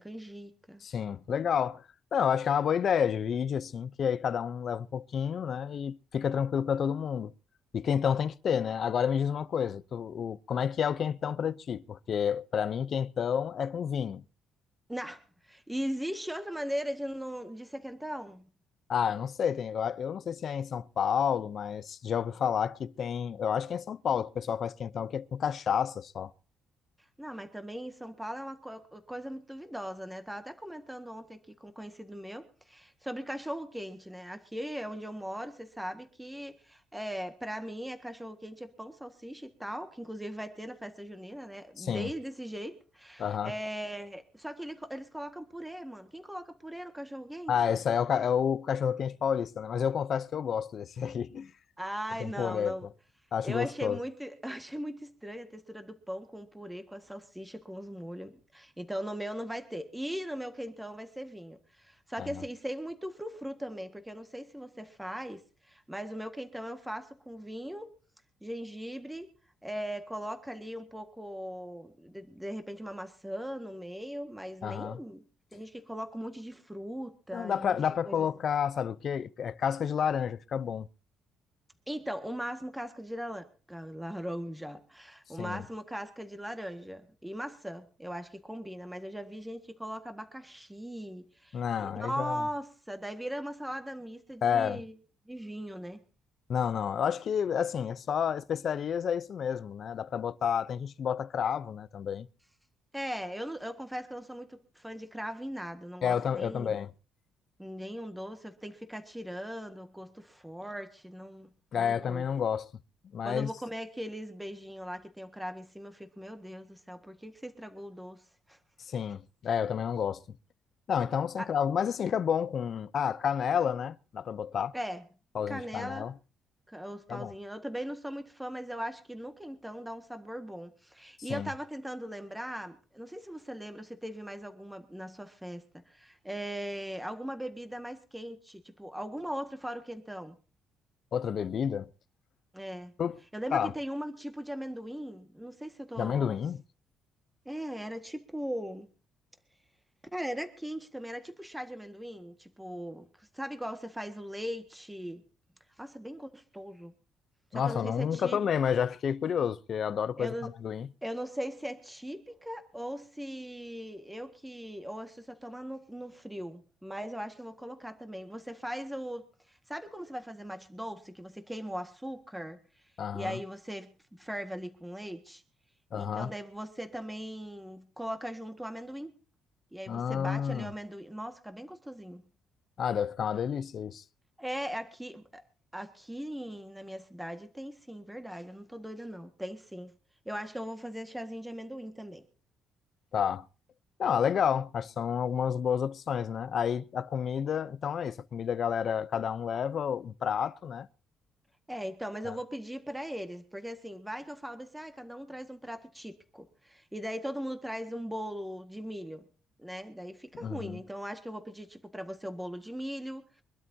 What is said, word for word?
canjica. Sim, legal. Não, acho que é uma boa ideia, divide assim, que aí cada um leva um pouquinho, né, e fica tranquilo para todo mundo. E quentão tem que ter, né? Agora me diz uma coisa, tu, o, como é que é o quentão para ti? Porque para mim quentão é com vinho. Não. E existe outra maneira de, não, de ser quentão? Ah, eu não sei, tem, eu eu não sei se é em São Paulo, mas já ouvi falar que tem, eu acho que é em São Paulo que o pessoal faz quentão que é com cachaça só. Não, mas também em São Paulo é uma co- coisa muito duvidosa, né? Tava até comentando ontem aqui com um conhecido meu sobre cachorro quente, né? Aqui é onde eu moro, você sabe que é, para mim é cachorro quente, é pão, salsicha e tal, que inclusive vai ter na festa junina, né? Bem Sim, desse jeito. aham. É, só que ele- eles colocam purê, mano. Quem coloca purê no cachorro Ah, quente? esse aí é o, ca- é o cachorro-quente paulista, né? Mas eu confesso que eu gosto desse aí, Ai, com não, purê, não. pô. Acho Eu achei gostoso. muito, eu achei muito estranha a textura do pão com o purê, com a salsicha, com os molhos. Então, no meu não vai ter. E no meu quentão vai ser vinho. Só que Aham. assim, sem muito frufru também, porque eu não sei se você faz, mas o meu quentão eu faço com vinho, gengibre, é, coloca ali um pouco, de, de repente, uma maçã no meio, mas Aham. nem. Tem gente que coloca um monte de Não, fruta dá e um pra, monte dá de pra coisa assim. colocar, sabe o quê? É casca de laranja, fica bom. Então, o máximo casca de laran- ca- laranja. O Sim. máximo casca de laranja. E maçã. Eu acho que combina. Mas eu já vi gente que coloca abacaxi. E, Não, aí já. nossa, daí vira uma salada mista É, de, de vinho, né? não, não. Eu acho que, assim, é só especiarias, é isso mesmo, né? Dá pra botar. Tem gente que bota cravo, né, também. É, eu, não- eu confesso que eu não sou muito fã de cravo em nada. Eu não É, eu, gosto tam- eu nem, também. nem um doce. Eu tenho que ficar tirando, gosto forte. Não, É, não eu também não curto. gosto. Quando eu vou Mas, comer aqueles beijinhos lá que tem o cravo em cima, eu fico, meu Deus do céu, por que que você estragou o doce? sim. É, eu também não gosto. Não, então sem Ah, cravo. Mas, assim, fica bom com. Ah, canela, né? Dá pra botar. é, Pauzinho de canela, canela. ca- os Fica bom. pauzinhos. Eu também não sou muito fã, mas eu acho que no quentão dá um sabor bom. E eu Sim. tava tentando lembrar, não sei se você lembra, se teve mais alguma na sua festa, é, alguma bebida mais quente, tipo, alguma outra fora o quentão. Outra bebida? É. Pro- Eu lembro que Ah, tem uma tipo de amendoim, não sei se eu de tô. amendoim? É, era tipo. Cara, era quente também, era tipo chá de amendoim, tipo, sabe igual você faz o leite? Nossa, bem gostoso. Só que eu Nossa, não eu sei se é nunca tomei, mas típica. já fiquei curioso, porque eu adoro Eu coisa com não, amendoim. eu não sei se é típica ou se eu que. Ou se você toma no, no frio. Mas eu acho que eu vou colocar também. Você faz o. Sabe como você vai fazer mate doce? Que você queima o açúcar e aí Aham, você ferve ali com leite? Então, aham. daí você também coloca junto o amendoim. E aí você bate ali o Ah, amendoim. Nossa, fica bem gostosinho. ah, deve ficar uma delícia isso. É, aqui, aqui em- na minha cidade tem sim, verdade. Eu não tô doida, não. Tem sim. Eu acho que eu vou fazer chazinho de amendoim também. Tá. Não, é legal. Acho que são algumas boas opções, né? Aí a comida, então é isso. A comida, a galera, cada um leva um prato, né? É, então, mas eu vou pedir para eles, porque assim, vai que eu falo assim, ah, cada um traz um prato típico. E daí todo mundo traz um bolo de milho, né? Daí fica ruim. Uhum. Então, eu acho que eu vou pedir, tipo, para você o bolo de milho.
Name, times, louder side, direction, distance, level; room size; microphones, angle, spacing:
voice 1, 0.0-0.8 14.9-18.5 27.2-47.5 51.8-52.9 53.4-67.9 68.4-69.3 69.6-75.2 75.5-78.2 81.9-94.9 95.2-96.0 102.9-106.8 107.6-112.2 113.2-118.2 118.5-118.6 121.4-121.5 124.7-125.0 125.5-126.1 126.7-140.4 142.5-142.9 143.3-146.3 147.4-148.9 150.1-155.2 155.8-156.9 157.5-158.5 160.2-160.5 161.0-172.6 173.1-175.4 175.9-179.1 179.7-182.3 184.4-185.4 185.7-189.9 190.2-192.2 201.7-209.3 209.6-213.2, equal, 5° right, 1.7 m, -39 dB
voice 2, 0.8-1.8 2.1-7.3 7.7-14.2 18.9-26.3 41.8-42.1 43.2-43.5 47.5-51.5 52.2-52.8 53.3-54.0 62.2-62.4 74.6-75.0 77.3-80.9 85.4-85.6 91.5-92.5 94.4-94.8 96.5-102.3 106.0-106.9 111.7-112.7 113.1-113.5 118.8-120.2 120.9-124.7 125.3-126.1 127.1-127.3 131.3-131.5 141.1-141.9 143.0-143.2 143.5-143.7 146.0-146.6 157.5-160.9 173.0-173.4 175.9-176.3 179.9-180.7 182.8-184.0 193.1-193.5 194.0-200.9 202.3-202.4 210.4-210.8, left 8 dB, 50° left, 0.6 m, -30 dB
24.5 x 12.5 x 2.8 m
cardioid pair, 130°, 0 cm